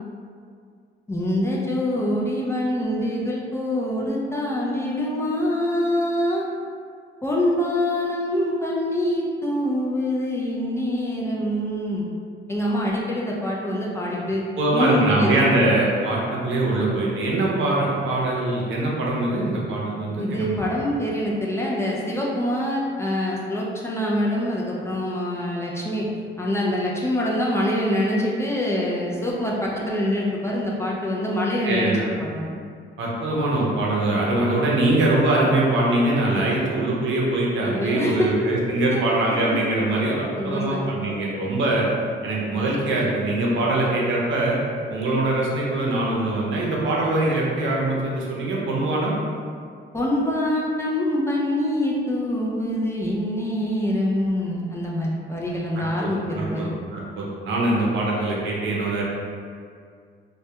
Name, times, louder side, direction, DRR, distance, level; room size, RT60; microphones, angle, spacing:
voice 1, 1.1-6.5 7.2-12.1 12.5-14.4 14.7-15.6 20.2-26.1 26.4-31.9 32.2-32.5 37.6-38.5 38.9-39.0 39.5-39.6 40.4-41.0 49.9-56.7, left 1 dB, 15° left, -4 dB, 0.4 m, -25 dB
voice 2, 14.6-20.5 31.6-32.2 33.0-41.9 42.2-44.5 44.9-49.1 55.8-59.0, right 2 dB, 75° right, -3 dB, 0.6 m, -23 dB
2.2 x 2.2 x 2.8 m, 2.2 s
cardioid pair, 90°, 20 cm